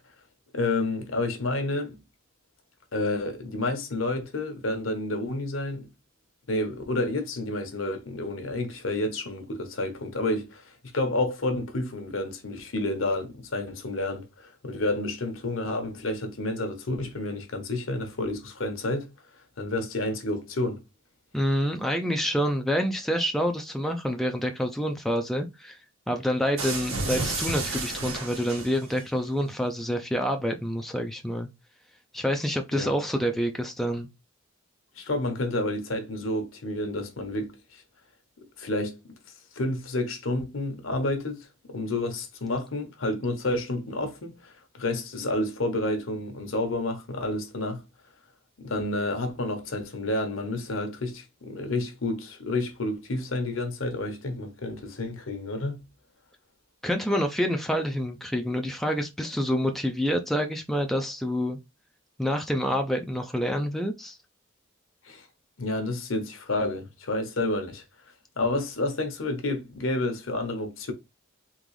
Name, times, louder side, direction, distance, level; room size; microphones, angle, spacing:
voice 1, 0.5-2.0 2.9-5.9 6.5-19.1 19.6-20.8 32.7-32.9 35.0-37.5 38.6-39.1 39.5-47.8 48.6-55.8 65.0-65.2 65.6-67.8 68.4-70.9, left 2 dB, 70° left, 1.0 m, -30 dB
voice 2, 21.3-25.8 26.1-31.5 32.1-34.1 56.8-61.6 62.2-64.2, equal, ahead, 0.4 m, -27 dB
Accident fall drop topple, 26.6-29.0, right 3 dB, 80° right, 1.8 m, -31 dB
3.7 x 2.9 x 3.2 m
head